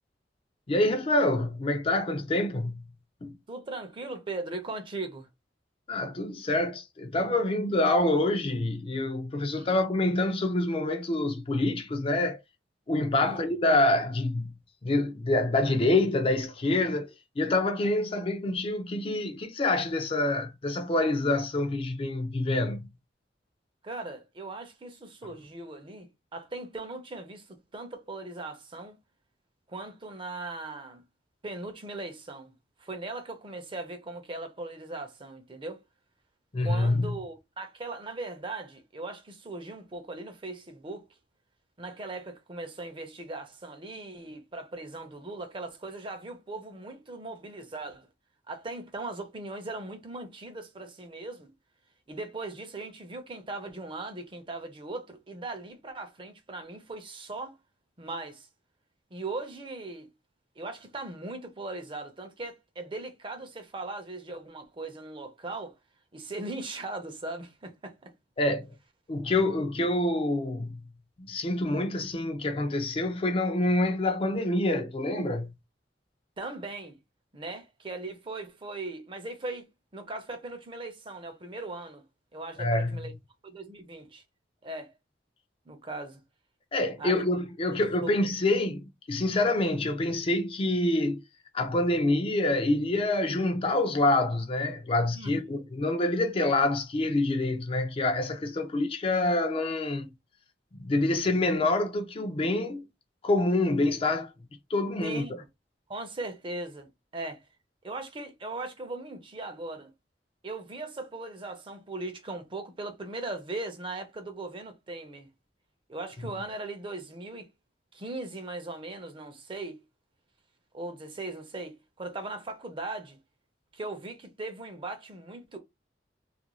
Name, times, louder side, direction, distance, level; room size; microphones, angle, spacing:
voice 1, 0.7-2.8 3.2-3.4 5.9-12.4 12.9-14.6 14.8-22.9 36.5-37.2 68.4-68.7 69.1-70.8 71.2-75.5 82.6-83.1 86.7-91.2 91.5-100.1 100.8-102.9 103.2-104.3 104.7-105.2, left 2 dB, 30° left, 0.4 m, -26 dB
voice 2, 3.5-5.3 9.6-9.7 13.2-13.4 23.8-27.5 27.7-29.0 29.7-31.0 31.4-32.5 32.8-35.8 36.6-41.1 41.8-48.1 48.5-51.5 52.1-57.6 58.0-58.5 59.1-60.1 60.6-65.8 66.1-68.1 76.4-77.0 77.3-79.7 79.9-82.0 82.3-83.1 83.4-84.2 84.6-84.9 85.7-86.2 87.0-87.2 88.0-88.1 95.1-95.6 105.0-105.5 105.9-107.4 107.8-109.9 110.4-115.3 115.9-117.5 117.9-119.8 120.7-123.2 123.7-125.6, right 2 dB, 30° right, 0.6 m, -39 dB
2.4 x 2.2 x 2.9 m
head